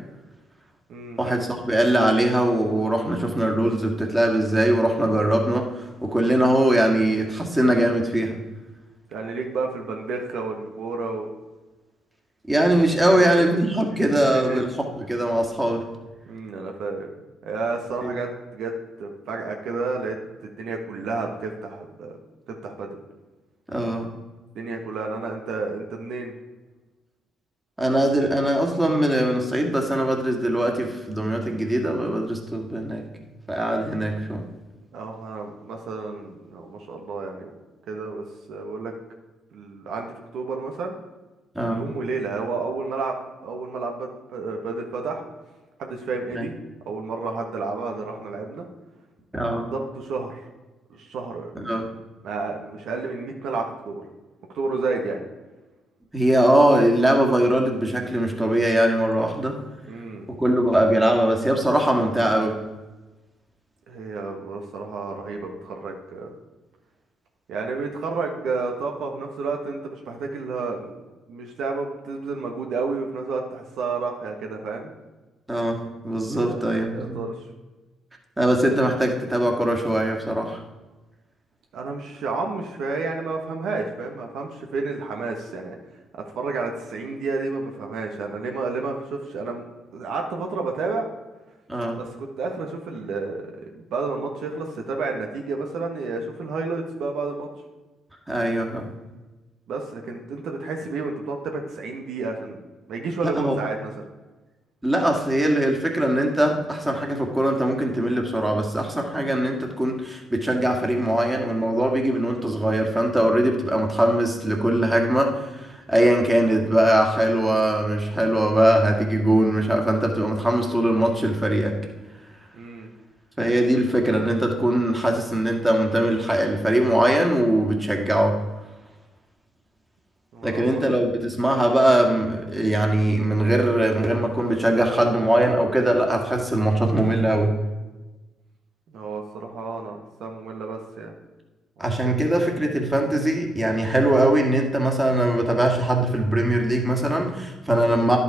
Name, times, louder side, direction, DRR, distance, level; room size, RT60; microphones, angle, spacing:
voice 1, 1.2-8.4 12.5-14.7 15.1-15.8 18.0-18.1 23.7-24.1 27.8-33.0 33.5-34.4 41.6-41.8 46.4-46.5 49.3-49.7 51.5-51.9 56.1-59.6 60.3-62.6 75.5-77.2 78.4-80.6 91.7-92.0 98.3-98.9 103.2-103.6 104.8-121.8 123.4-128.4 130.4-137.5 141.8-148.2, right 1 dB, 15° right, 1 dB, 1.9 m, -21 dB
voice 2, 9.1-11.3 13.1-13.5 13.9-14.6 16.3-17.1 17.4-18.7 19.0-22.2 22.5-23.0 24.5-26.3 34.9-37.5 37.9-38.9 39.5-41.0 41.7-43.1 43.4-45.2 45.8-46.5 46.9-48.7 49.7-50.5 50.9-51.5 52.2-54.0 54.5-55.2 59.8-60.3 63.9-66.3 67.5-70.9 71.3-74.9 76.3-76.6 76.9-77.3 81.7-85.8 86.3-89.6 89.9-91.1 92.0-93.4 93.7-97.5 99.7-102.6 102.9-103.9 122.5-122.9 130.3-130.8 138.9-141.1 142.0-142.3, right 4 dB, 70° right, 2 dB, 1.1 m, -31 dB
10.5 x 5.6 x 4.7 m, 1.1 s
supercardioid pair, 65°, 0 cm